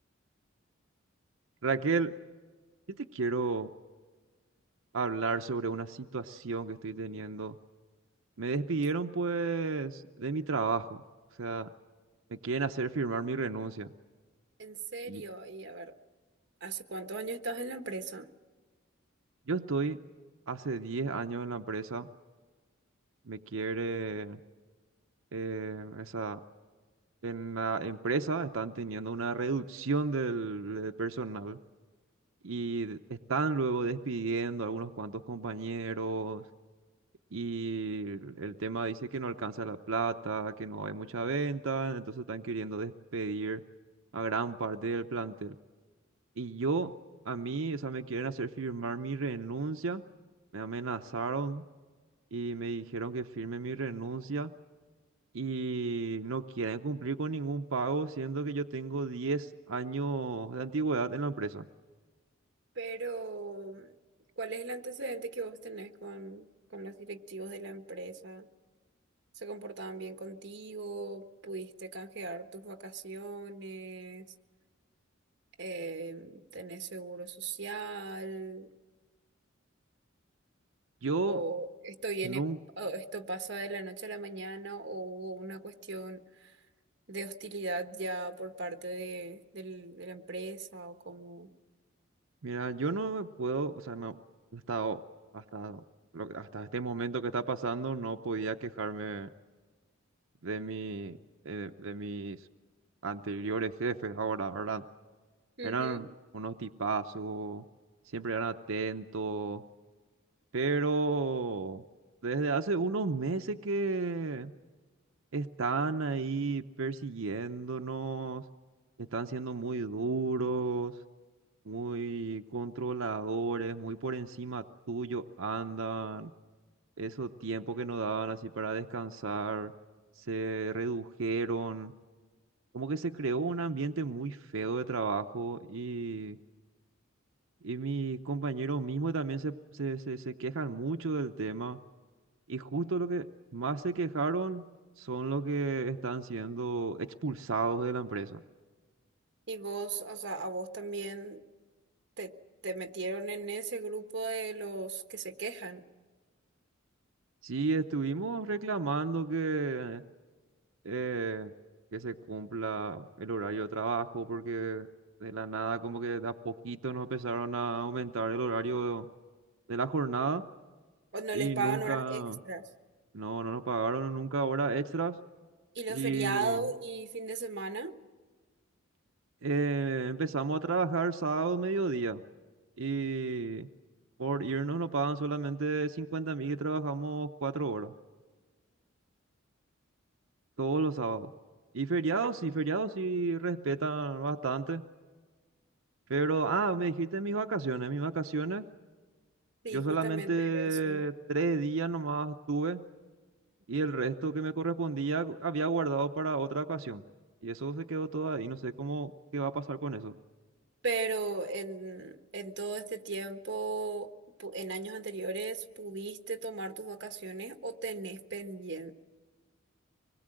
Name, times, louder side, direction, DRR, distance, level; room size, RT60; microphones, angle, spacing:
voice 1, 1.6-2.1 2.9-3.7 4.9-7.6 8.4-11.0 11.4-11.7 12.3-13.9 15.1-15.2 19.5-20.0 20.5-22.1 23.3-24.4 25.3-26.4 27.2-31.6 32.4-36.4 37.3-43.6 44.1-45.5 46.4-46.9 47.2-50.0 50.5-51.6 52.3-54.5 55.3-61.7 81.0-81.4 82.2-82.6 92.4-94.2 94.5-95.0 95.3-95.8 96.1-99.3 100.4-101.2 101.4-102.5 103.0-104.8 105.6-106.1 106.3-107.6 108.1-109.6 110.5-111.8 112.2-114.5 115.3-118.4 119.0-120.9 121.7-126.3 127.0-129.7 130.2-131.9 132.7-136.4 137.6-141.8 142.5-143.3 143.5-144.6 145.0-148.4 157.4-160.0 160.8-161.5 161.9-164.9 165.2-169.1 169.7-170.5 171.3-172.4 173.1-175.2 175.9-176.6 179.4-182.2 182.8-183.7 184.2-187.9 190.6-191.3 191.7-194.8 196.1-198.7 199.7-202.9 203.7-207.0 207.4-210.1, right 4 dB, 90° right, 6 dB, 0.7 m, -32 dB
voice 2, 14.6-15.9 16.6-18.3 62.7-64.0 64.4-68.5 69.3-74.3 75.6-78.7 81.3-82.4 82.8-86.5 87.1-91.5 105.6-106.0 149.5-151.4 152.2-152.3 152.6-155.8 171.1-172.6 175.7-178.0 192.2-192.3 199.6-201.1 210.8-214.1 214.4-218.9, right 3 dB, 60° right, 7 dB, 1.3 m, -37 dB
25.0 x 20.5 x 7.7 m, 1.4 s
head